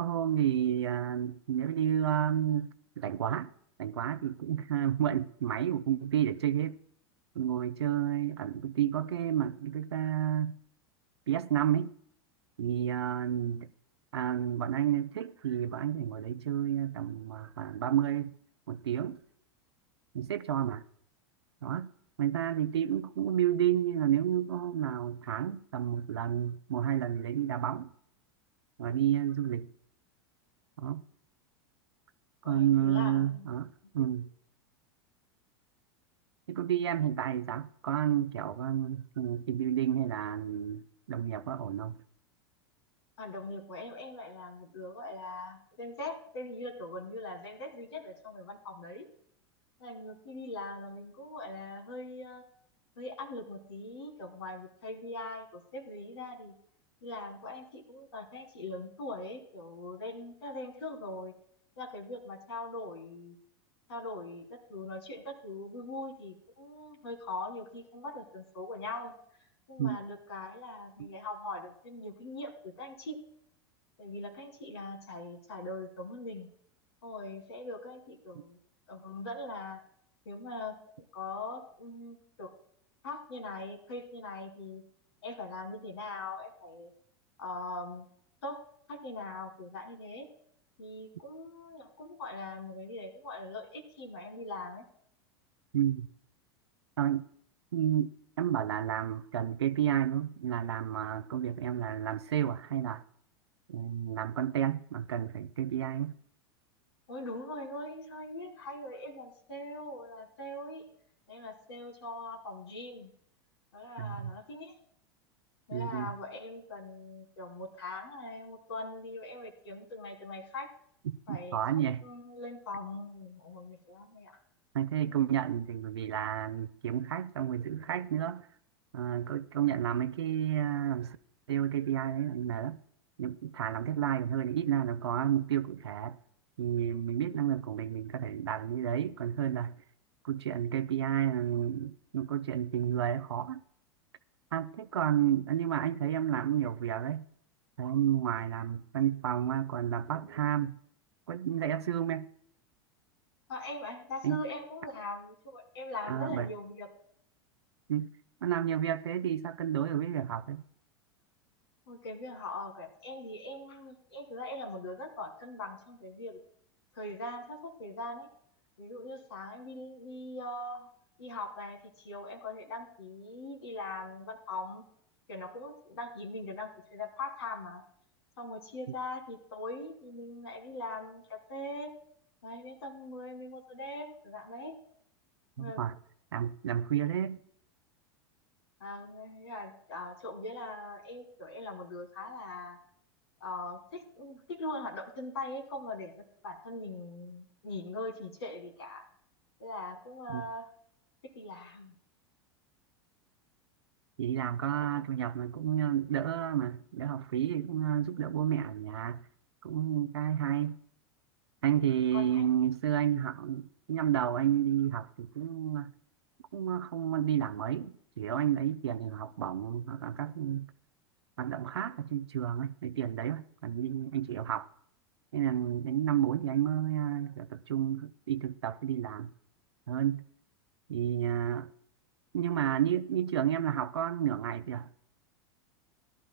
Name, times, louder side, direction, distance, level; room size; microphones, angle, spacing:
voice 1, 0.0-3.5 3.8-6.8 7.4-10.6 11.3-11.9 12.6-13.7 14.1-18.3 18.7-19.2 20.1-20.8 21.6-21.9 22.2-27.9 28.8-29.7 30.8-31.0 32.4-34.3 36.5-40.8 41.1-42.0 69.8-70.0 71.0-71.1 95.7-96.1 97.0-97.2 97.7-98.1 98.4-103.0 103.7-106.1 114.0-114.3 115.7-116.1 121.0-122.0 124.7-128.5 128.9-131.2 131.5-132.8 133.2-136.2 136.6-139.8 140.2-143.6 144.5-147.2 147.8-150.8 151.3-152.3 154.2-154.4 156.1-156.5 157.9-158.1 158.4-160.6 185.6-185.9 186.3-187.4 200.3-200.4 204.2-209.2 209.6-210.8 211.6-215.9 216.5-220.7 221.4-224.7 225.3-229.3 229.9-230.2 230.9-231.7 232.3-234.9, right 10 dB, 75° right, 0.5 m, -31 dB
voice 2, 32.4-33.5 43.2-49.1 49.8-52.4 53.0-56.6 57.0-61.3 61.8-63.4 63.9-69.1 69.7-73.2 74.0-76.5 77.0-78.6 78.9-79.8 80.2-82.5 83.0-84.8 85.2-86.9 87.4-88.1 88.4-88.6 88.9-90.3 90.8-94.9 107.1-110.9 111.3-113.1 113.7-114.7 115.7-120.7 121.3-121.6 122.0-124.4 153.5-156.9 161.9-166.4 166.9-168.3 168.8-170.9 171.2-174.8 175.3-177.8 178.4-181.9 182.4-184.7 185.6-185.8 188.8-192.8 193.4-199.0 199.6-200.7 201.2-201.9 204.7-205.2 211.9-212.7, left 2 dB, 70° left, 2.6 m, -41 dB
18.0 x 12.0 x 2.2 m
hypercardioid pair, 90°, 14 cm